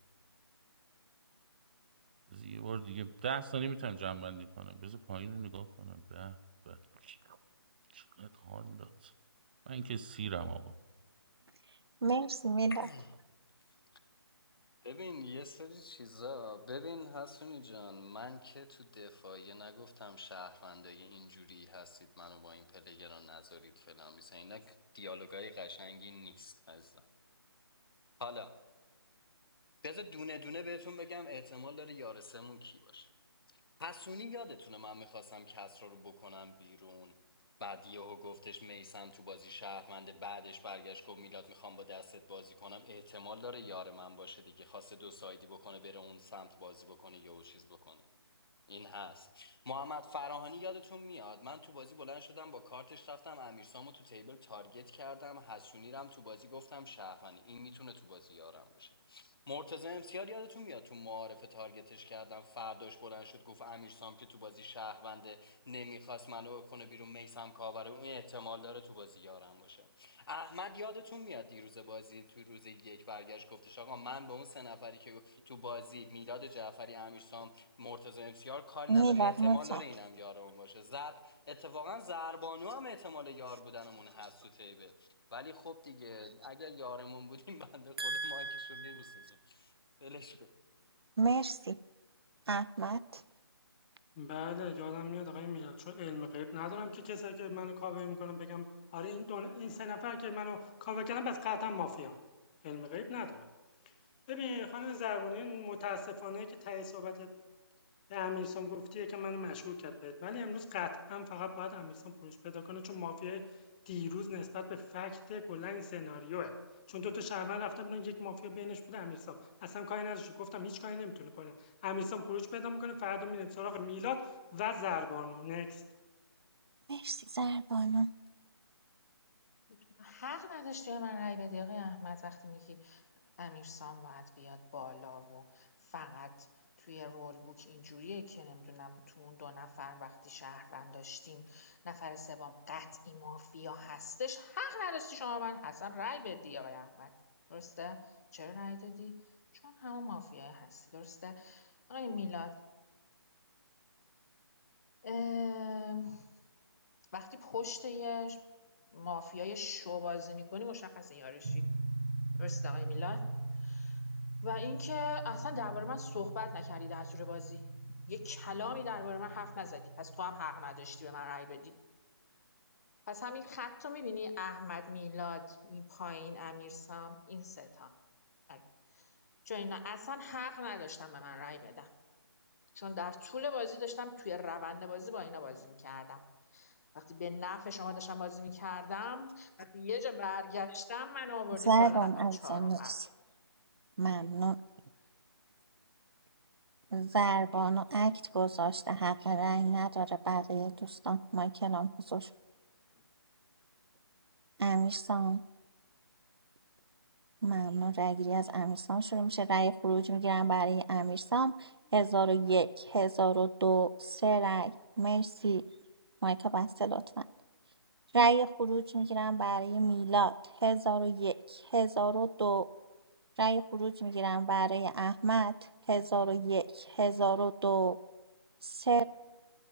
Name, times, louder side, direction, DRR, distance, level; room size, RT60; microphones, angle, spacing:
voice 1, 2.3-6.4 6.7-7.4 7.9-9.1 9.7-10.7, right 7 dB, 25° right, 15 dB, 0.4 m, -41 dB
voice 2, 12.0-12.9 78.9-79.8 88.0-89.3 91.2-91.8 92.5-93.2 126.9-128.1 191.7-193.1 194.0-194.6 196.9-202.3 204.6-205.4 207.4-215.6 216.2-217.0 218.1-220.3 220.6-222.7 223.4-228.0 228.6-229.0, right 4 dB, 70° right, 16 dB, 0.5 m, -30 dB
voice 3, 12.7-13.1 14.8-27.0 28.2-28.5 29.8-33.1 33.8-37.1 37.6-48.0 48.7-89.7 90.0-90.5, left 3 dB, 65° left, 10 dB, 1.2 m, -46 dB
voice 4, 94.2-98.7 98.9-102.1 102.6-103.4 104.3-107.3 108.1-113.4 113.9-116.5 116.9-125.8, left 6 dB, 20° left, 8 dB, 1.0 m, -39 dB
voice 5, 130.0-133.0 133.4-136.3 136.8-147.1 147.5-148.0 148.3-149.2 149.6-152.5 155.0-156.2 157.1-158.4 158.9-161.6 162.4-163.2 163.6-164.0 164.4-167.6 168.1-171.7 173.1-177.9 178.5-178.6 179.5-181.9 182.7-186.2 186.5-192.9, left 5 dB, 40° left, 10 dB, 1.2 m, -41 dB
sound 1, 161.4-171.2, right 2 dB, 50° right, 0.8 m, -40 dB
12.5 x 7.9 x 9.0 m, 1.2 s
figure-of-eight pair, 150°, 13 cm